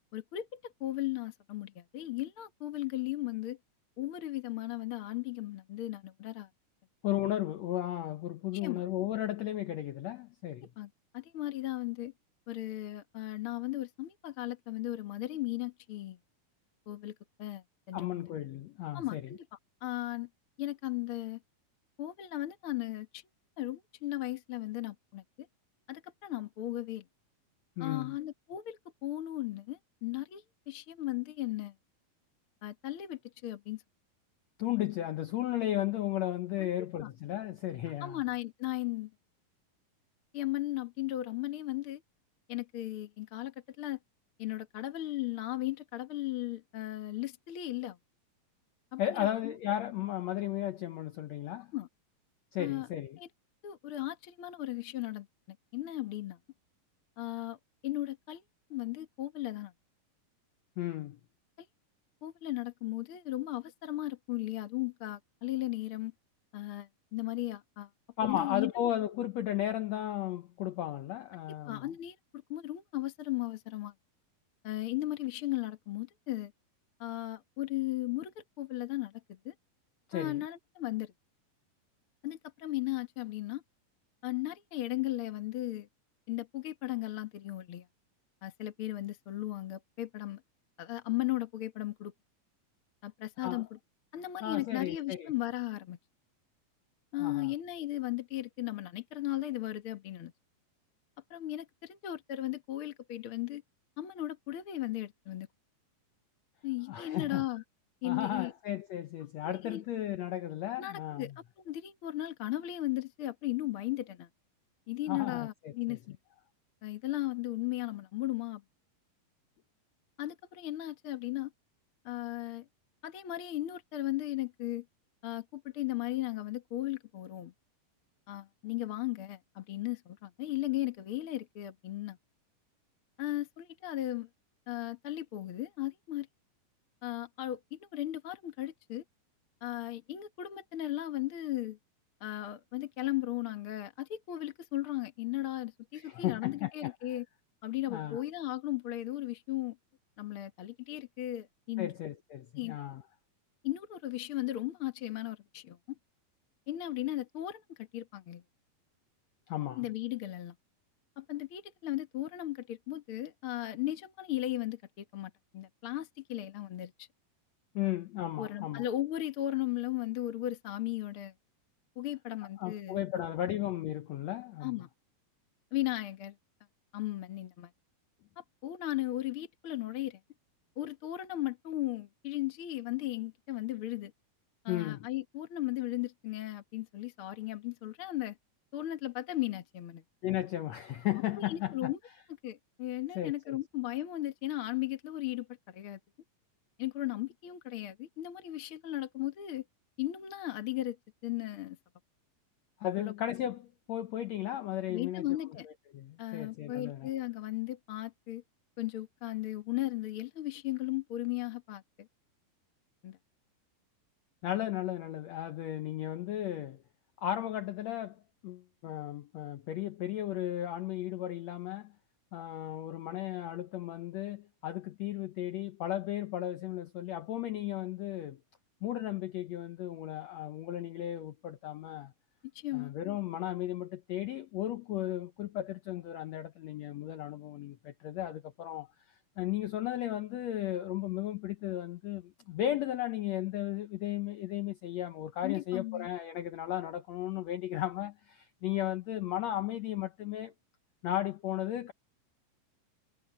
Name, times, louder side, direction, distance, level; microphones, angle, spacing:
voice 1, 0.1-3.6 4.0-6.5 8.6-8.8 10.8-12.1 12.5-16.2 16.9-18.2 18.9-19.5 19.8-20.3 20.6-21.4 22.0-23.2 23.6-25.5 25.9-27.1 27.8-31.7 32.6-33.8 36.6-36.7 37.0-37.1 38.0-39.1 40.3-42.0 42.5-44.0 44.4-48.0 48.9-49.5 51.7-51.9 52.6-52.9 53.2-53.3 53.6-56.4 57.2-57.6 57.8-58.4 58.7-59.7 61.6-61.7 62.2-66.1 66.5-67.9 68.2-68.9 71.6-73.9 74.6-76.5 77.0-79.5 80.1-81.1 82.2-83.6 84.2-85.9 86.3-87.9 88.4-90.4 90.8-92.1 93.0-93.8 94.1-96.0 97.1-100.3 101.3-103.6 104.0-105.5 106.6-107.6 108.0-108.5 109.4-109.8 110.8-111.3 111.6-114.3 114.9-116.2 116.8-118.6 120.2-121.5 122.0-122.6 123.0-124.8 125.2-127.5 128.3-132.2 133.2-134.3 134.7-136.3 137.0-139.0 139.6-141.8 142.2-147.2 147.6-149.8 150.2-151.9 152.6-152.8 153.6-155.8 156.7-158.4 159.8-160.5 161.2-167.1 168.3-171.3 171.9-173.0 174.6-174.9 175.7-176.4 176.9-177.7 178.4-180.2 180.8-184.1 184.6-188.4 188.7-190.0 191.4-192.0 192.4-196.0 196.8-199.6 200.0-201.0 201.2-201.8 203.0-203.1 204.9-205.7 206.2-208.4 208.8-212.1 213.0-213.2 232.5-232.9 245.4-246.1, left 16 dB, 55° left, 1.6 m, -36 dB
voice 2, 7.0-10.7 17.9-19.4 27.8-28.3 34.6-38.2 49.0-51.7 52.5-53.2 60.8-61.2 68.2-71.9 80.1-80.4 93.4-93.6 94.4-95.3 97.2-97.5 106.9-107.4 108.0-111.4 115.1-116.0 145.9-146.9 147.9-148.2 151.8-153.0 159.5-159.9 167.7-168.8 172.6-174.8 184.7-185.1 190.2-191.9 193.1-193.6 202.8-205.3 205.6-207.1 214.4-216.8 217.2-221.9 222.3-228.4 228.8-232.1 232.7-238.9 239.4-250.5 251.0-251.9, left 13 dB, 85° left, 1.5 m, -35 dB
omnidirectional pair, 4.2 m